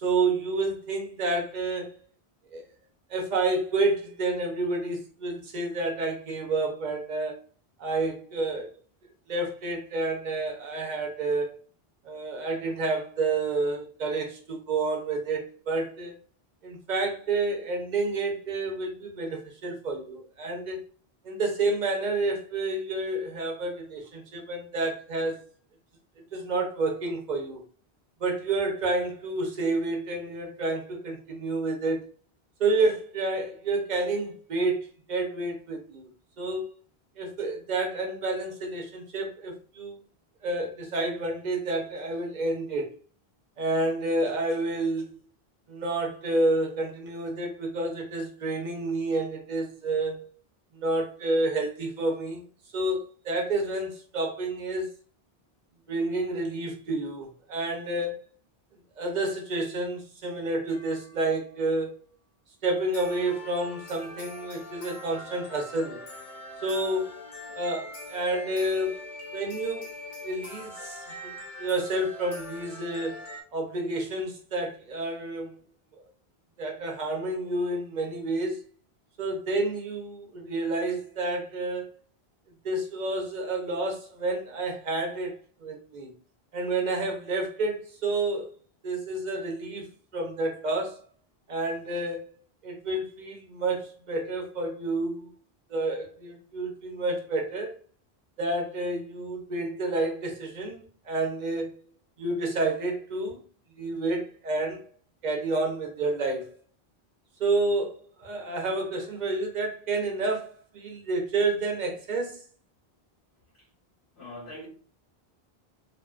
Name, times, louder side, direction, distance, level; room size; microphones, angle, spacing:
voice 1, 0.0-2.0 2.5-2.6 3.1-7.4 7.8-8.7 9.3-11.6 12.0-16.1 16.6-20.8 21.2-25.4 26.3-27.6 28.2-32.1 32.6-36.1 36.4-36.7 37.2-40.0 40.4-42.9 43.6-45.1 45.7-50.3 50.7-52.4 52.7-54.9 55.9-58.2 59.0-61.9 62.6-66.0 66.6-67.2 67.5-69.0 69.3-69.9 70.2-73.2 73.5-75.6 76.6-78.6 79.2-81.9 82.6-86.1 86.5-88.5 88.8-89.9 90.1-91.0 91.5-92.3 92.6-95.3 95.7-97.7 98.4-101.8 102.2-103.4 103.8-104.9 105.2-106.5 107.4-112.4, right 2 dB, 50° right, 0.7 m, -29 dB
sound 1, 60.7-61.3 62.9-73.4, left 2 dB, 60° left, 0.6 m, -42 dB
voice 2, 114.1-114.7, left 1 dB, 85° left, 1.1 m, -42 dB
2.4 x 2.2 x 2.3 m
omnidirectional pair, 1.0 m